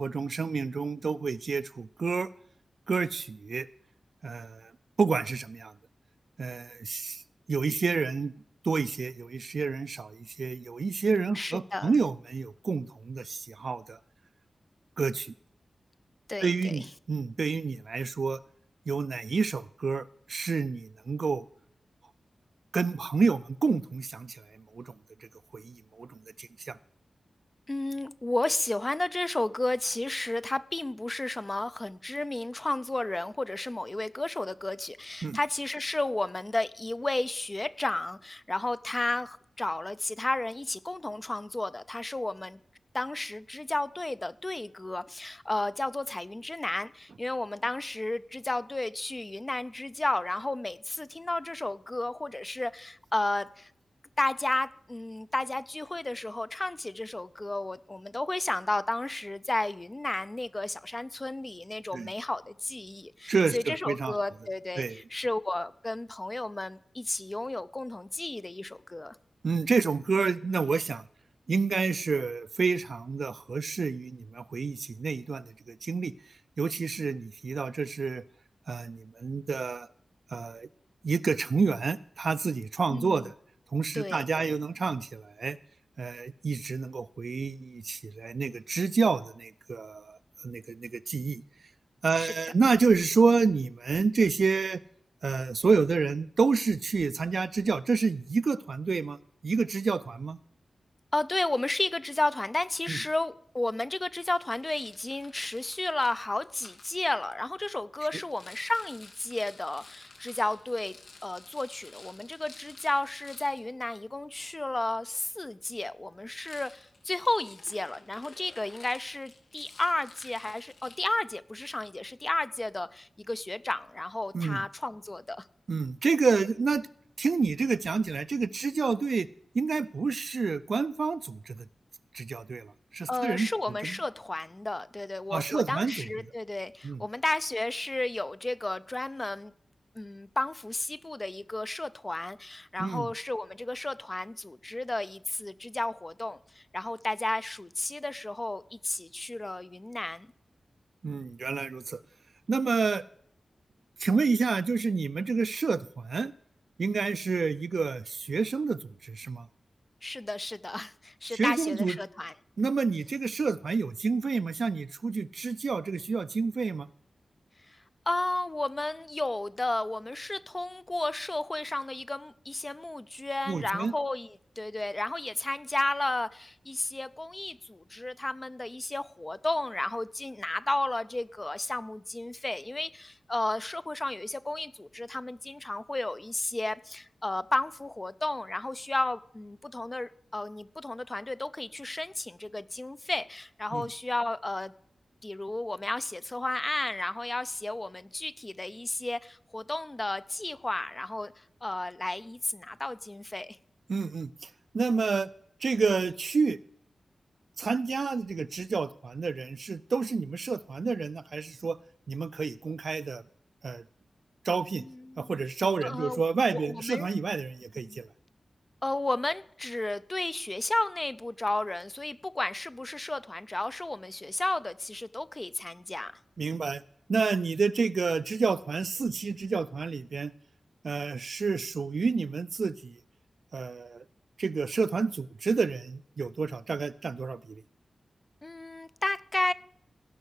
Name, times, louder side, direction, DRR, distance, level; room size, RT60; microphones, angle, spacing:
voice 1, 0.0-2.3 2.9-3.7 4.2-4.7 5.0-5.7 6.4-7.2 7.5-8.3 8.6-14.0 15.0-15.3 16.4-18.4 18.9-21.4 22.7-24.4 24.7-24.9 25.5-26.8 35.2-35.4 61.9-62.1 63.3-64.1 64.8-65.0 69.4-71.0 71.5-76.1 76.6-78.2 78.7-79.9 80.3-80.7 81.0-83.3 83.7-85.6 86.0-91.4 92.0-94.8 95.2-99.2 99.4-100.4 102.9-103.0 124.3-124.6 125.7-126.8 127.2-129.3 129.5-131.6 132.1-133.5 133.8-134.0 135.3-136.1 136.8-137.0 142.8-143.1 151.0-152.0 152.5-153.0 154.0-156.3 156.8-159.5 161.3-162.0 162.6-166.9 173.5-173.9 193.7-193.9 203.9-204.5 204.7-205.3 205.6-206.6 207.6-211.8 212.1-213.2 213.6-213.8 214.4-214.8 215.2-218.1 226.4-226.8 227.1-230.3 230.8-233.0 233.5-234.0 234.4-237.6, right 4 dB, 60° right, 15 dB, 0.4 m, -29 dB
voice 2, 11.1-11.9 16.3-16.9 27.7-42.6 42.9-53.7 54.2-69.2 82.9-83.3 83.9-84.5 92.1-92.3 101.1-111.0 111.2-125.5 133.1-139.5 140.0-150.3 160.0-162.3 167.7-167.8 168.1-194.7 195.2-203.6 214.8-215.3 215.8-216.2 216.5-217.1 217.9-218.0 218.8-226.1 238.4-239.5, left 2 dB, 25° left, 14 dB, 0.5 m, -32 dB
Rattle, 104.3-106.9 108.2-113.6 116.3-121.3, left 3 dB, 90° left, 1.9 m, -53 dB
16.5 x 5.5 x 8.2 m, 0.65 s
wide cardioid pair, 130°, 0 cm